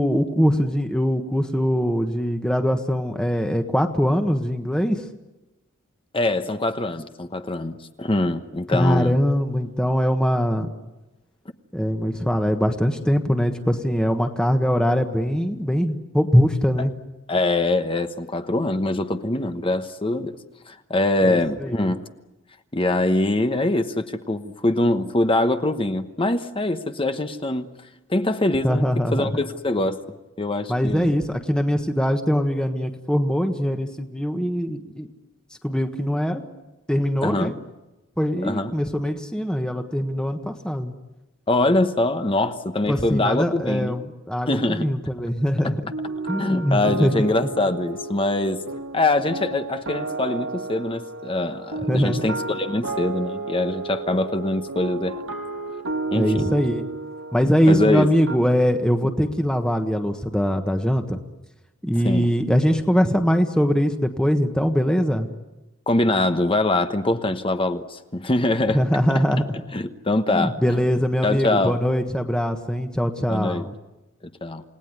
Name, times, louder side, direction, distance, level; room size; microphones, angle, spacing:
voice 1, 0.0-5.0 8.7-10.7 11.7-16.9 21.2-21.9 28.6-29.3 30.7-35.1 35.6-36.4 36.9-37.5 38.2-40.9 42.9-45.8 46.3-47.3 51.9-52.2 56.1-56.9 57.3-61.2 61.8-65.3 68.7-69.4 70.3-73.7, equal, 5° left, 1.4 m, -22 dB
voice 2, 6.1-9.2 16.8-16.9 17.3-20.4 20.7-22.0 22.7-27.7 28.1-28.9 29.1-30.0 30.4-31.1 37.2-37.5 38.4-38.7 41.5-44.0 44.5-44.9 46.4-48.6 48.9-55.2 56.1-56.5 57.7-58.1 62.0-62.3 65.9-68.8 69.7-70.8 71.2-71.8 73.3-73.7 74.4-74.6, left 2 dB, 25° left, 1.1 m, -23 dB
sound 1, 45.9-58.4, right 3 dB, 75° right, 2.0 m, -32 dB
29.0 x 18.5 x 9.7 m
head